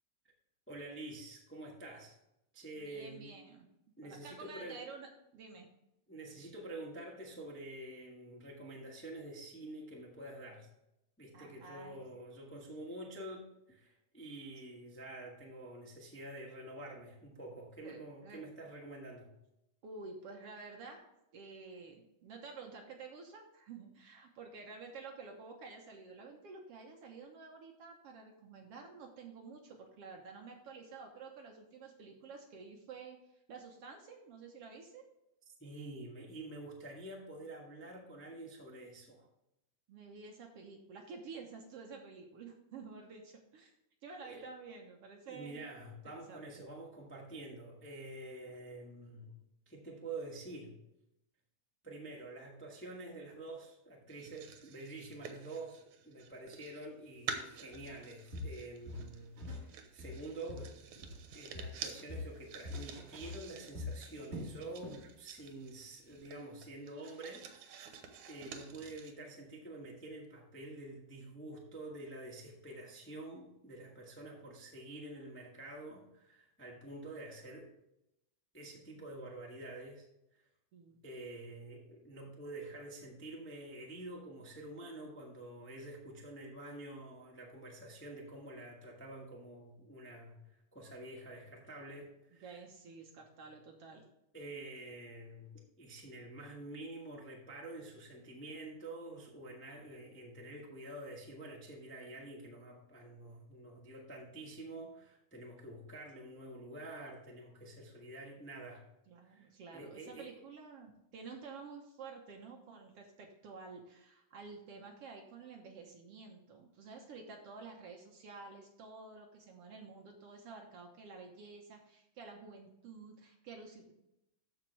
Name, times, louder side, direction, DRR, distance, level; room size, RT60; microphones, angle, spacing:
voice 1, 0.7-2.2 2.5-3.4 4.0-4.8 6.1-10.7 11.2-19.3 35.6-39.3 44.2-44.4 45.3-49.4 49.7-50.8 51.8-60.8 61.3-67.9 68.3-77.7 78.5-80.1 81.0-92.6 94.3-108.9 109.2-110.3, right 2 dB, 5° left, -2 dB, 0.9 m, -48 dB
voice 2, 2.8-3.7 4.0-5.7 11.3-12.0 17.8-18.4 19.8-21.0 21.3-35.0 39.9-43.7 44.0-45.6 46.1-46.5 64.7-65.0 80.7-81.0 92.4-94.0 109.1-123.9, right 4 dB, 60° right, 2 dB, 1.8 m, -50 dB
sound 1, 54.1-56.9 57.2-69.1, right 7 dB, 80° right, 2.5 m, -49 dB
Walk footsteps, 57.7-57.9 58.3-59.7 60.0-61.3 61.5-65.1 65.4-65.6 66.1-66.2, left 2 dB, 25° right, 1.7 m, -44 dB
14.0 x 5.1 x 3.3 m, 0.85 s
omnidirectional pair, 3.4 m